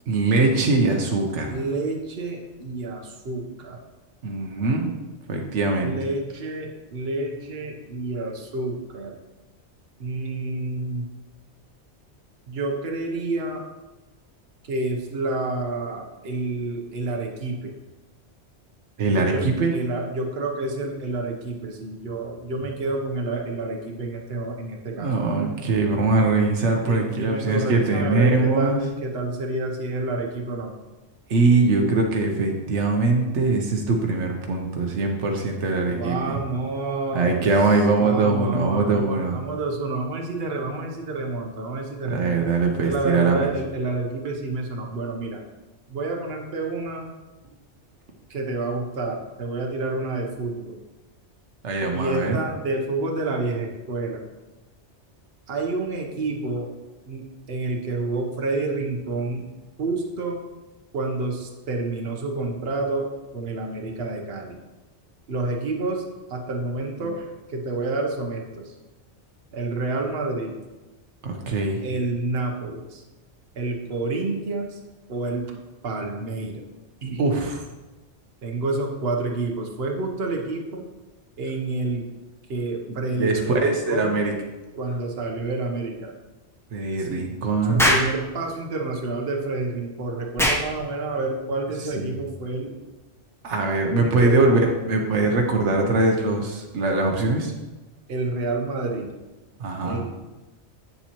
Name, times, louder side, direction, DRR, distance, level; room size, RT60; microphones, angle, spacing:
voice 1, 0.1-1.6 4.2-4.9 5.3-5.9 19.0-19.7 24.9-28.8 31.3-36.4 37.1-39.4 42.0-43.5 51.6-52.4 67.0-67.1 71.2-71.8 77.2-77.6 83.1-84.3 86.7-87.8 91.8-92.2 93.4-97.5 99.6-100.0, right 3 dB, 90° right, 2 dB, 1.2 m, -22 dB
voice 2, 1.5-3.8 5.8-9.1 10.0-11.1 12.5-13.6 14.7-17.7 19.1-25.5 26.8-30.7 35.9-37.5 38.0-42.5 42.8-45.4 45.9-47.1 48.3-50.7 51.9-54.2 55.5-56.7 57.1-59.4 59.8-60.4 60.9-64.6 65.3-67.2 67.5-68.7 69.5-70.5 71.8-73.0 73.6-74.8 75.1-75.5 75.8-76.6 77.0-77.2 78.4-80.8 81.4-82.1 82.5-84.2 84.8-86.1 87.0-87.3 87.7-92.8 94.0-94.7 98.1-99.1 99.8-100.1, right 2 dB, 60° right, 1 dB, 1.2 m, -29 dB
Explosion, 87.8-88.1 90.4-90.7, left 1 dB, 5° left, 0.6 m, -20 dB
8.2 x 7.1 x 3.0 m, 1.1 s
omnidirectional pair, 1.2 m